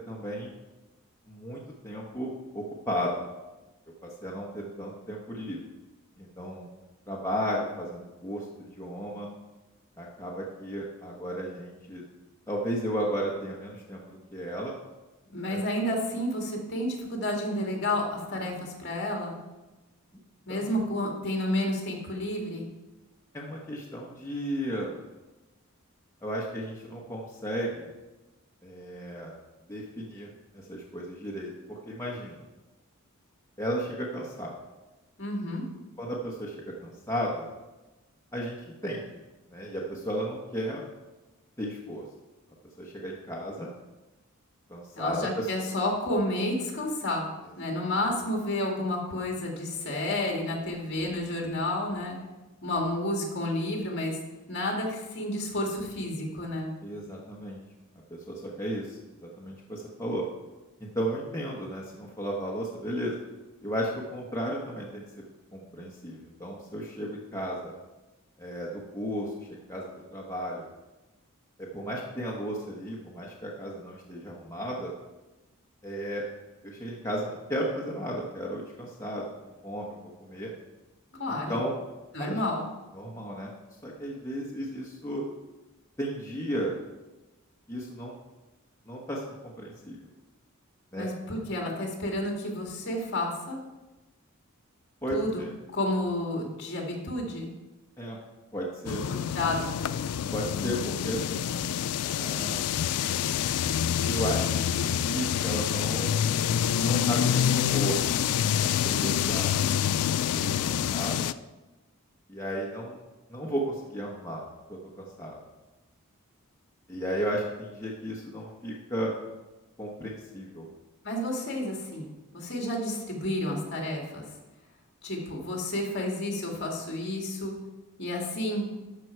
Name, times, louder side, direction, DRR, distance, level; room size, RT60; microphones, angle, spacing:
voice 1, 0.1-0.5 1.3-3.2 4.0-5.6 6.2-6.7 7.1-9.3 10.0-12.0 12.5-14.7 15.5-15.6 20.5-20.7 23.3-25.0 26.2-27.9 28.6-29.3 29.7-30.3 30.5-32.4 33.6-34.5 36.0-37.5 38.3-38.6 38.8-39.2 39.5-40.8 41.6-42.0 42.8-43.7 44.7-45.6 56.8-57.6 58.1-60.2 60.8-63.2 63.6-65.0 65.5-67.7 68.4-69.8 70.1-70.7 71.6-74.9 75.8-76.2 76.6-79.2 79.6-80.5 81.3-81.7 82.2-82.4 82.9-83.5 83.8-85.2 86.0-86.8 87.7-88.1 88.9-90.1 90.9-91.1 95.0-95.5 98.0-98.2 98.5-99.0 100.3-101.5 102.0-102.6 104.0-104.5 104.8-106.2 106.7-108.0 108.6-109.6 110.2-111.3 112.3-113.0 113.3-114.4 114.7-115.4 116.9-119.2 119.8-120.7, equal, 15° left, -4 dB, 1.1 m, -34 dB
voice 2, 15.3-19.4 20.5-22.7 35.2-35.6 45.0-47.2 47.6-52.1 52.6-54.2 54.5-56.7 81.2-81.6 82.1-82.6 91.0-93.6 95.1-95.4 95.7-97.5 99.0-100.0 121.0-122.0 122.3-124.2 125.0-127.5 128.0-128.7, left 1 dB, 50° left, 0 dB, 2.2 m, -30 dB
sound 1, 98.9-111.3, left 9 dB, 85° left, 0.4 m, -27 dB
12.5 x 6.2 x 4.6 m, 1.1 s
head